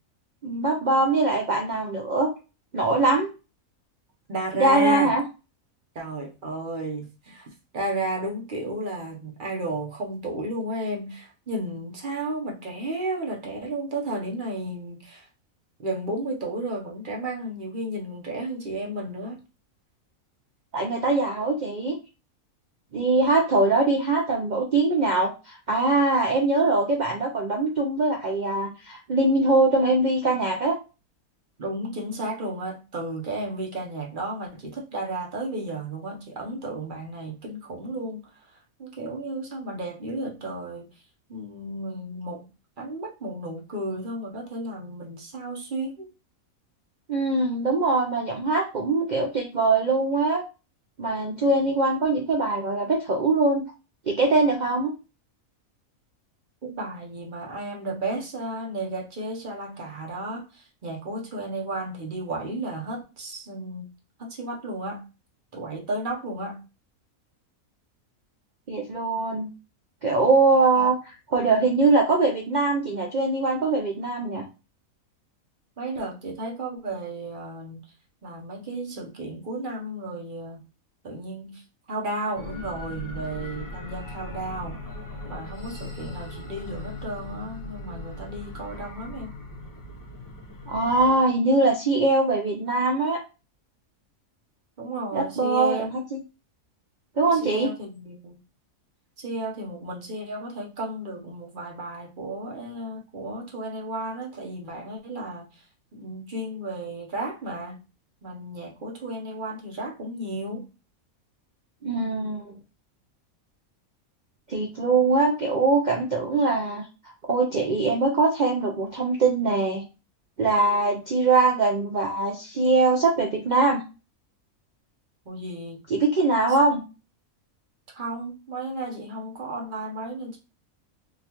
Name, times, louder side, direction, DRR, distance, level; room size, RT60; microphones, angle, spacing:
voice 1, 0.4-2.3 2.7-3.3 4.5-5.2 20.7-22.0 22.9-30.8 47.1-50.4 51.0-53.6 54.1-54.9 68.7-69.5 70.0-71.0 71.3-74.5 90.7-93.2 95.1-96.2 97.2-97.7 111.8-112.5 114.5-116.8 117.3-119.9 120.4-123.8 125.9-126.8, right 3 dB, 65° right, 1 dB, 0.4 m, -22 dB
voice 2, 4.3-5.1 5.9-15.3 15.8-19.4 31.6-38.3 38.8-40.9 41.3-42.4 42.8-46.1 56.6-63.9 64.2-65.0 65.5-66.6 75.8-77.8 78.2-80.6 81.0-81.6 81.9-84.8 85.2-89.4 94.8-95.9 97.3-98.4 99.2-105.6 105.9-107.8 108.2-110.7 125.3-125.8 127.9-130.4, right 1 dB, 40° right, -1 dB, 0.9 m, -33 dB
sound 1, 82.3-91.2, left 1 dB, 25° left, 0.4 m, -39 dB
3.9 x 2.4 x 2.9 m, 0.30 s
omnidirectional pair, 1.5 m